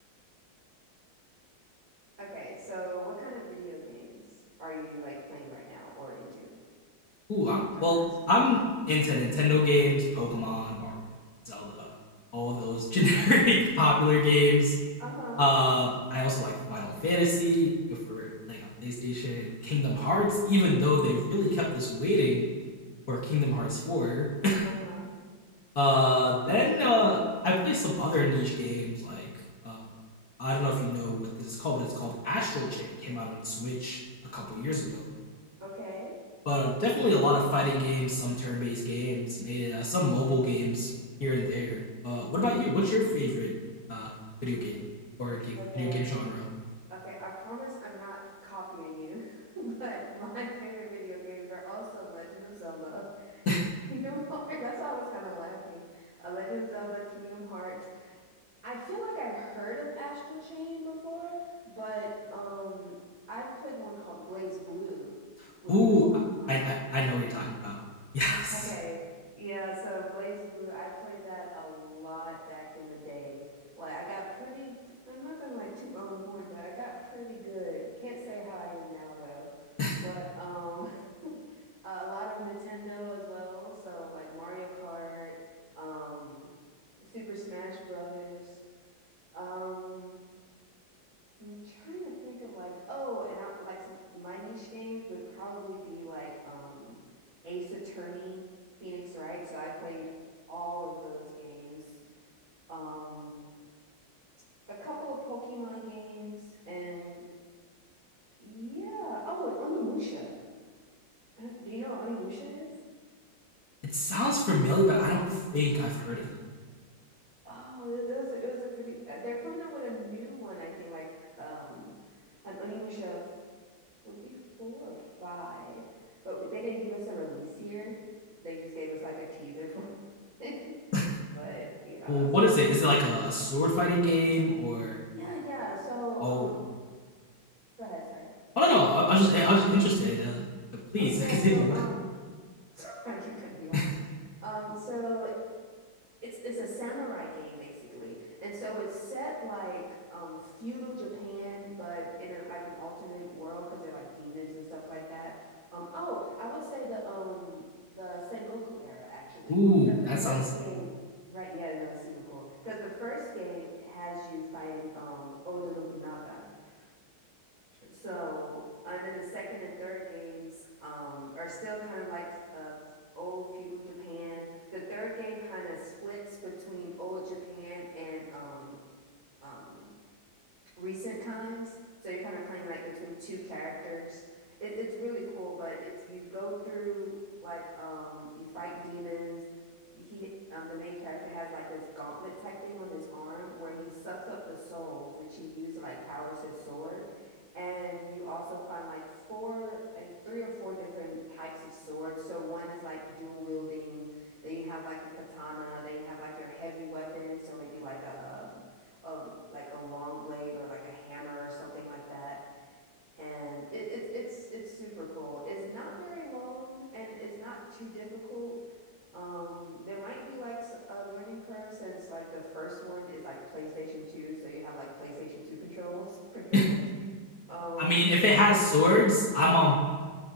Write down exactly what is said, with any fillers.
Okay, so what kind of video games are you like playing right now or into? Ooh, uh, well, I'm into Nintendo games, Pokemon, Mario, Zelda, all of those generic popular games. Uh-huh. Uh, I also like Final Fantasy if we're playing on PlayStation, Kingdom Hearts, even though they've really kept us waiting for Kingdom Hearts four. Uh-huh. uh, then uh, I play some other niche games like um, I don't know if you know what this is called, but it's called Astral Chain. It came out on Switch a couple years ago. But definitely a lot of fighting games, some turn-based games, and uh, some mobile games here and there. Uh, what about you? What's your favorite uh, video game or game, video game Okay. genre? Okay, I promise I'm not copying you, but my favorite video games are also Legend of Zelda, Kingdom Hearts. That's why I was kind of laughing. Uh, Legend of Zelda, Kingdom Hearts. I feel like I've heard of Astral Chain before, but um, I've played one called Blaze Blue, which Ooh, I, I I know what you're talking about. Yes. Okay, yeah, so Blaze Blue, I played that a lot back in the day. Like, I got pretty, I'm not gonna like toot my own horn, but I got pretty good. Can't say how I am now though. But, um, a lot of Nintendo as well, so like Mario Kart, um, Super Smash Brothers. Um, I'm trying to think of like, oh, and I, like some, my niche games would probably be like um, Ace Attorney, Phoenix Wright. So I played all of those games. Um, a couple of Pokemon games, and yeah. Oh, and Onimusha. Uh, Do you know what Onimusha is? It sounds familiar, but I don't think I've heard of it. Oh, it was, it was a pretty. Uh, they're coming out with a new one, I think, like um, an Onimusha would be four or five, but they didn't give us a release here. They just gave us like a teaser for it. But Well, yeah. what is it? Is it like a, a sword fighting game or? Yeah, yeah. So, Oh, um, go ahead, sorry. I don't know. I, I was just I was just interested. Uh, but please Okay, so continue. um, sorry, you cut me off. Um, so it's it's a samurai game basically, and so it's set like um feudal Japan, but in a, like an alternate world because they're like demons and stuff like that. Um, oh, I would say the um the Sengoku era actually, because Ooh, the that first sounds. game, right? Yeah, no, it's super cool. Because the first game has you fighting um Oda Nobunaga, so, and then the second and third games um, are still kind of like uh, old feudal Japan. The third game kind of splits between old Japan and um, um, recent times. So you're kind of playing like between two characters. It, it's really cool, but it's you go through like um, you fight demons. He um, the main character has like this gauntlet type thing on his arm where he sucks up the souls, which he uses to like powers his sword. And you also find like four, like three or four different types of swords. So one is like dual wielding. Then you have like a katana. Then you have like your heavy weapon. So maybe like a, a like a long blade or like a hammer or something like that. And it, it, it's it's super cool. It's not very long and it's not too difficult. Um, there might be like a learning curve since like the first one is like PlayStation two, so you have like PlayStation two controls controllers. I Um, mean, if it has swords, I'm on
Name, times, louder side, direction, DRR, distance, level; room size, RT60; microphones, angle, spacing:
voice 1, 2.2-4.2 4.6-6.6 7.5-7.6 7.9-8.0 15.0-15.4 24.6-25.1 35.6-36.2 42.4-42.7 45.6-46.0 46.9-53.4 53.9-58.2 58.6-63.0 63.3-65.1 65.6-66.0 66.4-66.7 68.2-69.0 69.3-73.5 73.8-74.8 75.1-85.4 85.7-86.5 87.0-88.6 89.3-90.2 91.4-97.0 97.4-98.5 98.8-100.1 100.5-102.0 102.7-103.5 104.7-107.3 108.4-110.3 111.4-112.7 117.4-121.1 121.4-122.0 122.4-123.3 124.0-125.9 126.2-128.0 128.4-129.9 130.4-131.1 131.3-132.5 135.1-136.7 137.8-138.3 141.0-142.1 142.7-143.8 144.4-145.4 146.2-159.6 159.8-160.9 161.3-166.9 167.8-170.5 170.8-172.8 173.2-178.8 179.4-179.9 180.8-181.7 182.0-189.4 189.9-212.8 213.2-218.7 219.1-226.9 227.5-228.2, right 1 dB, 45° right, -11 dB, 5.4 m, -40 dB
voice 2, 7.3-8.0 8.3-8.6 8.9-11.0 11.5-11.9 12.3-14.7 15.4-22.5 23.1-24.6 25.8-29.3 29.6-29.8 30.4-34.0 34.3-35.1 36.5-40.9 41.2-43.5 43.9-44.1 44.4-44.8 45.2-46.4 53.5-53.7 65.7-67.8 68.1-68.5 79.8-80.0 113.9-116.3 130.9-131.1 132.1-135.0 136.2-136.5 138.6-140.4 140.9-141.8 143.7-143.9 159.5-160.4 226.5-226.7 227.8-229.8, left 1 dB, 50° left, -5 dB, 2.1 m, -26 dB
25.0 x 10.0 x 2.8 m, 1.5 s
omnidirectional pair, 2.1 m